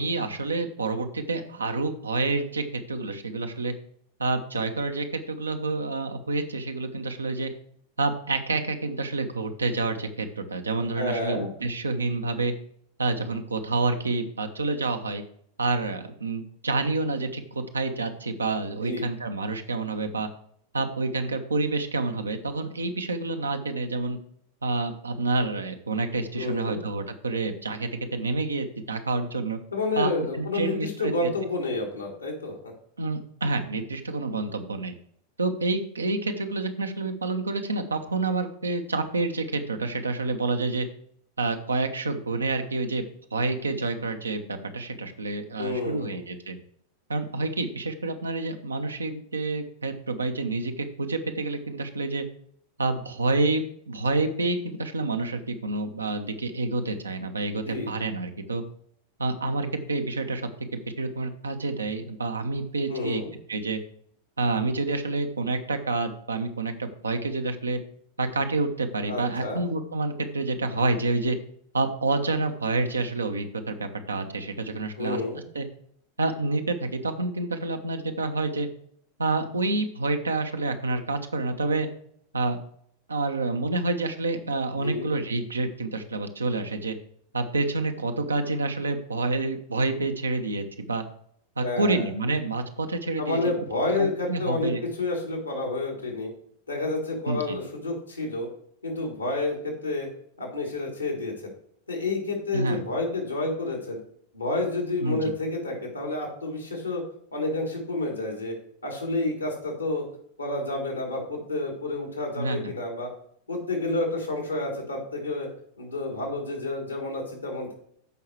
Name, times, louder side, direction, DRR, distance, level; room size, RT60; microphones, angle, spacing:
voice 1, 0.0-3.7 4.2-7.5 8.0-12.5 13.0-15.2 15.6-20.3 20.7-24.2 24.6-29.6 30.0-30.1 30.4-31.3 33.0-34.9 35.4-40.9 41.4-43.0 43.3-46.6 47.1-52.3 52.8-58.6 59.2-63.2 63.5-63.8 64.4-67.8 68.2-71.4 71.7-75.2 75.5-75.7 76.2-78.7 79.2-81.9 82.3-82.6 83.1-87.0 87.3-91.0 91.6-93.4 93.9-94.8 97.3-97.6 102.5-102.8 105.0-105.3 112.4-112.7, right 3 dB, 75° right, 6 dB, 1.1 m, -28 dB
voice 2, 10.9-11.5 18.8-19.0 26.4-26.8 29.7-32.7 45.6-46.2 57.6-58.0 62.9-63.3 69.1-69.7 75.0-75.4 84.7-85.1 91.6-92.1 93.2-94.7 95.0-96.3 96.7-98.5 98.8-100.1 100.4-101.5 101.9-104.0 104.3-107.0 107.3-108.6 108.8-110.1 110.4-113.1 113.5-115.5 115.8-117.7, left 2 dB, 85° left, 0 dB, 3.4 m, -29 dB
14.0 x 5.7 x 3.2 m, 0.66 s
figure-of-eight pair, 90°, 0 cm